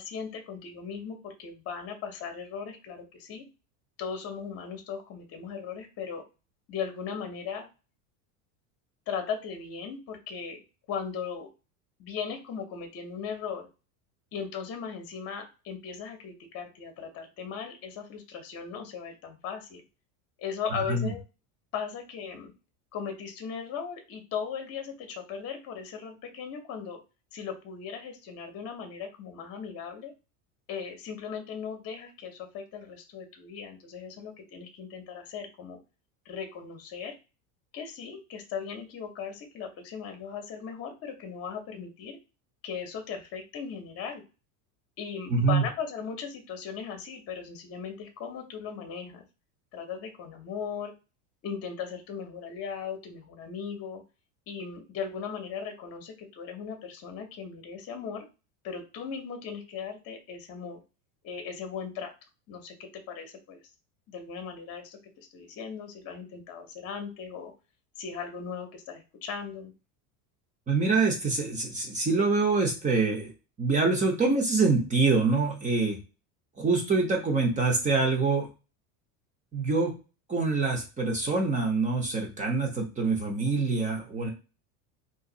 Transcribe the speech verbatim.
paciente contigo mismo porque van a pasar errores, claro que sí. Todos somos humanos, todos cometemos errores, pero de alguna manera trátate bien, porque cuando vienes como cometiendo un error y entonces más encima empiezas a criticarte y a tratarte mal, esa frustración no se va a ir tan fácil. Eso a veces pasa que cometiste un error y todo el día se te echó a perder por ese error pequeño, cuando si lo pudieras gestionar de una manera como más amigable, eh, simplemente no dejas que eso afecte el resto de tu día. Entonces eso es lo que tienes que intentar hacer, como reconocer que sí, que está bien equivocarse y que la próxima vez lo vas a hacer mejor, pero que no vas a permitir que eso te afecte en general. Y uh-huh. van a pasar muchas situaciones así, pero sencillamente es como tú lo manejas. Trátate con amor, intenta ser tu mejor aliado, tu mejor amigo, y de alguna manera reconoce que tú eres una persona que merece amor, pero tú mismo tienes que darte ese amor, eh, ese buen trato. No sé qué te parece, pues, de alguna manera esto que te estoy diciendo, si lo has intentado hacer antes o si es algo nuevo que estás escuchando. Pues mira, este, sí lo veo este, viable, sobre todo en ese sentido, ¿no? Eh, justo ahorita comentaste algo. Yo con las personas, ¿no?, cercanas, tanto mi familia o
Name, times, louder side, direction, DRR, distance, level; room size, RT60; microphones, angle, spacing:
voice 1, 0.0-3.5 4.0-6.2 6.7-7.7 9.1-10.6 10.9-11.5 12.0-13.7 14.3-19.8 20.4-21.2 21.7-22.5 22.9-27.0 27.3-30.1 30.7-35.8 36.2-37.1 37.7-42.2 42.6-44.2 45.0-49.2 49.7-51.0 51.4-54.0 54.5-58.3 58.6-60.8 61.2-62.1 62.5-63.6 64.1-67.5 68.0-69.7, left 6 dB, 30° left, 5 dB, 0.9 m, -38 dB
voice 2, 20.7-21.1 45.3-45.6 70.7-73.3 73.6-76.0 76.6-78.5 79.5-79.9 80.3-84.3, right 3 dB, 15° right, 1 dB, 0.7 m, -25 dB
2.7 x 2.5 x 3.8 m, 0.31 s
supercardioid pair, 145°, 44 cm